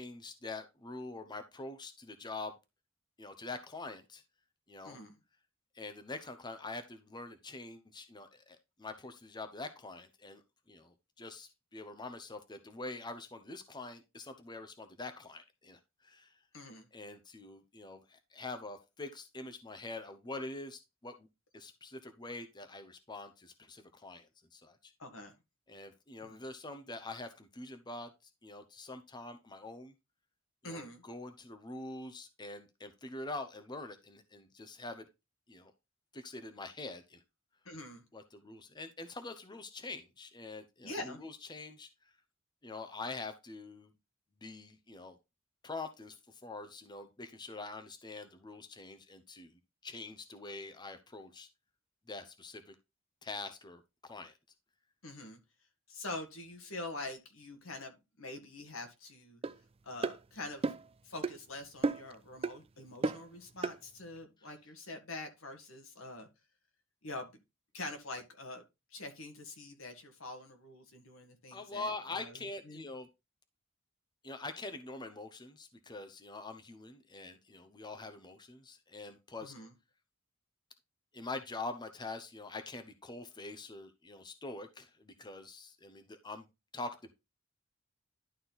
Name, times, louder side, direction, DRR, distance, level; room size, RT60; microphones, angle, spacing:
voice 1, 0.0-2.5 3.2-4.2 4.7-5.0 5.7-10.4 10.7-16.3 16.9-21.3 21.5-24.9 25.7-28.1 28.4-29.9 30.6-35.0 35.5-35.7 36.1-37.2 38.1-41.9 42.6-43.9 44.4-45.2 45.6-49.5 49.8-51.5 52.1-52.7 53.2-54.3 71.5-73.1 74.2-79.5 81.1-86.5 86.7-87.1, left 3 dB, 20° left, 9 dB, 0.8 m, -45 dB
voice 2, 16.5-16.9 25.0-25.3 26.2-26.4 30.6-31.0 37.7-38.0 40.8-41.2 55.0-55.4 55.9-59.4 59.8-60.7 61.0-66.3 67.0-67.3 67.7-68.6 68.9-72.8 79.4-79.7, left 2 dB, 80° left, 6 dB, 1.9 m, -45 dB
sound 1, 59.4-59.6 60.0-60.2 60.6-60.9 61.2-61.4 61.8-62.1 62.4-62.6 63.0-63.3 63.6-63.8, right 3 dB, 30° right, 0.4 m, -33 dB
11.5 x 4.3 x 4.0 m, 0.24 s
head